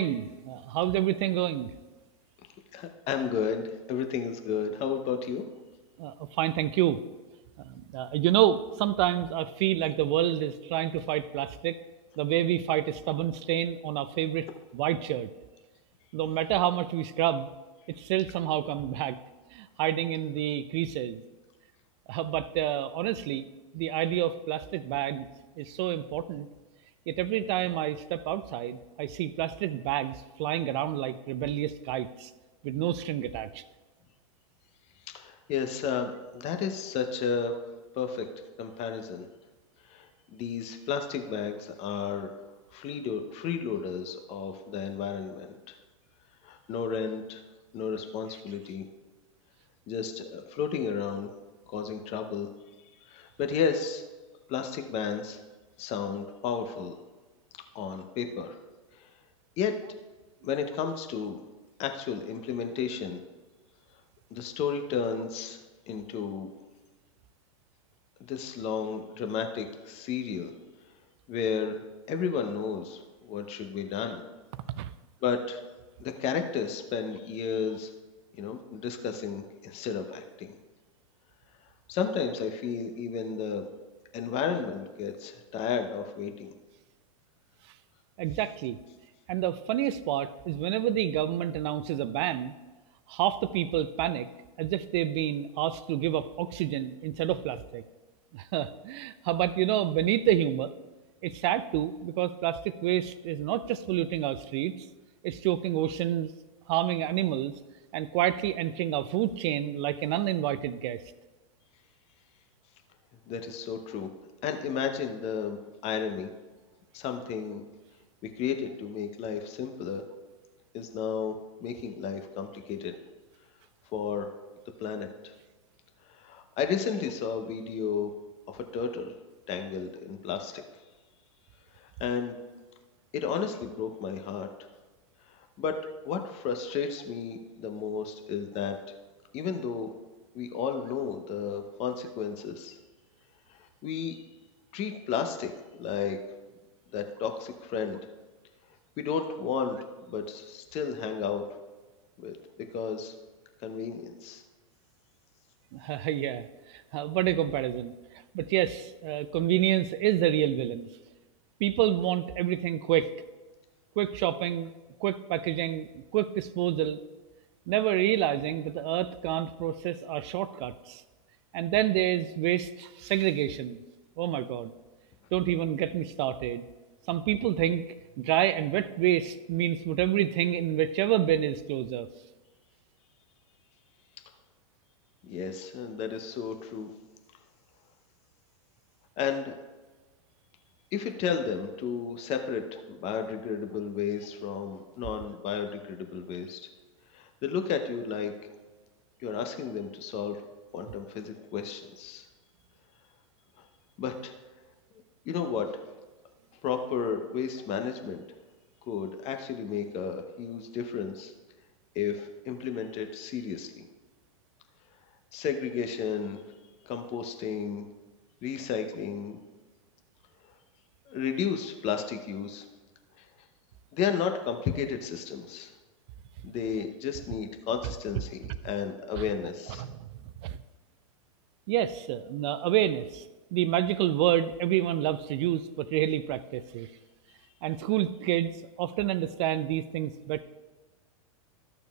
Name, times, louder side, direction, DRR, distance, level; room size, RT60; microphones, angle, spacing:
voice 1, 0.0-1.7 6.0-7.0 7.6-11.8 12.2-14.5 14.7-15.3 16.1-17.5 18.0-19.2 19.5-21.2 22.1-23.4 23.7-25.3 25.6-26.5 27.1-32.3 32.6-33.6 74.8-74.9 88.2-88.8 89.3-92.5 93.1-94.3 94.6-97.8 98.3-100.7 101.2-104.7 105.2-106.3 106.7-107.5 107.9-111.0 155.7-156.5 156.9-157.9 158.3-160.9 161.6-163.1 164.0-164.7 165.0-167.0 167.7-171.0 171.5-173.8 174.2-174.7 175.3-176.6 177.1-177.8 178.2-182.1 229.8-229.9 230.4-230.6 231.7-233.2 233.5-236.9 237.6-238.5 238.8-240.4, right 12 dB, 50° right, 15 dB, 0.5 m, -28 dB
voice 2, 2.7-5.5 35.1-37.5 37.9-38.3 38.6-39.3 39.8-45.8 46.4-47.4 47.7-48.9 49.9-51.3 51.7-52.5 53.0-54.0 54.5-55.4 55.8-57.0 57.7-58.6 58.9-59.1 59.6-59.7 60.4-61.4 61.8-63.2 64.3-65.6 65.9-66.5 68.2-70.5 71.3-74.2 75.2-75.6 76.0-77.9 78.4-80.6 81.9-83.7 84.1-86.5 113.3-114.1 114.4-115.6 115.8-116.3 116.9-117.6 118.3-120.0 120.7-122.9 123.9-124.3 124.8-125.3 126.0-128.1 128.5-129.1 129.5-130.6 131.7-132.4 133.1-134.5 135.3-135.7 136.0-138.8 139.3-139.9 140.3-142.8 143.5-144.2 144.7-145.5 145.8-146.2 146.9-148.0 149.0-149.8 150.1-151.4 152.2-152.4 152.7-153.1 153.6-154.4 185.3-186.9 189.2-189.5 190.9-196.7 197.1-198.3 199.2-200.4 200.7-202.2 203.6-203.7 204.0-204.3 204.9-205.8 206.6-208.2 208.9-211.3 211.9-213.9 215.3-216.4 216.8-217.8 218.4-219.4 221.1-222.7 223.2-223.3 223.9-225.7 226.4-228.4 228.6-229.8, left 7 dB, 35° left, 6 dB, 0.8 m, -32 dB
13.5 x 6.8 x 2.4 m, 1.2 s
hypercardioid pair, 105°, 18 cm